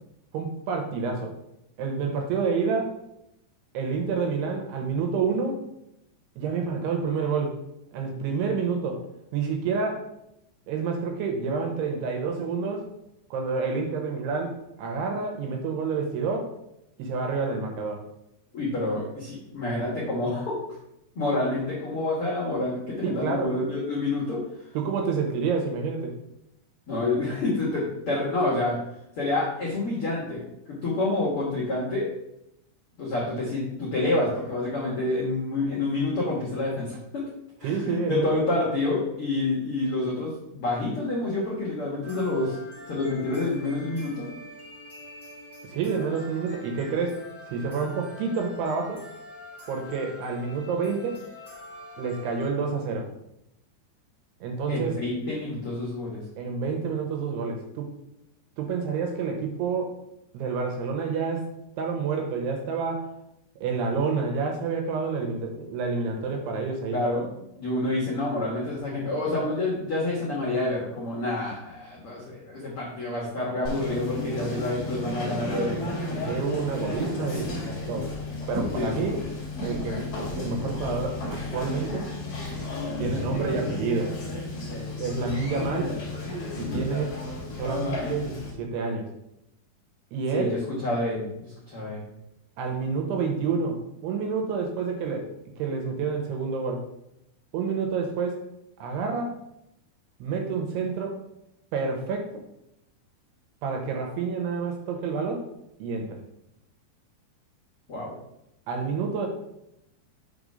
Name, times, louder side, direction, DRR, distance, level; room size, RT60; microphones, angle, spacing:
voice 1, 0.3-1.3 1.8-2.9 3.7-5.6 6.4-7.6 7.9-9.0 9.3-10.0 10.7-12.9 13.3-16.5 17.0-18.0 23.0-23.5 24.7-26.1 37.6-38.4 45.7-49.0 49.7-51.2 52.0-53.1 54.4-55.0 56.4-57.9 58.6-60.0 60.3-61.5 61.8-63.1 63.6-67.0 76.3-78.1 78.5-79.2 79.6-80.1 80.4-82.1 83.0-84.1 85.0-86.0 86.6-87.2 87.6-89.1 90.1-90.5 92.6-95.3 95.6-96.8 97.5-98.4 98.8-99.4 100.2-101.2 101.7-102.4 103.6-105.4 105.8-106.2 108.7-109.3, right 5 dB, 75° right, 2 dB, 2.8 m, -28 dB
voice 2, 18.5-20.5 21.1-24.5 26.9-28.8 29.2-30.4 30.7-32.1 33.0-37.3 37.6-42.6 42.9-44.5 54.7-56.2 66.9-67.2 67.6-76.3 78.7-78.9 90.3-92.0 107.9-108.1, left 2 dB, 85° left, -5 dB, 1.2 m, -28 dB
sound 1, 42.0-52.5, left 1 dB, 10° left, 0.6 m, -45 dB
Conversation, 73.6-88.5, left 2 dB, 45° left, 2.1 m, -32 dB
6.2 x 4.2 x 5.4 m, 0.83 s
omnidirectional pair, 5.2 m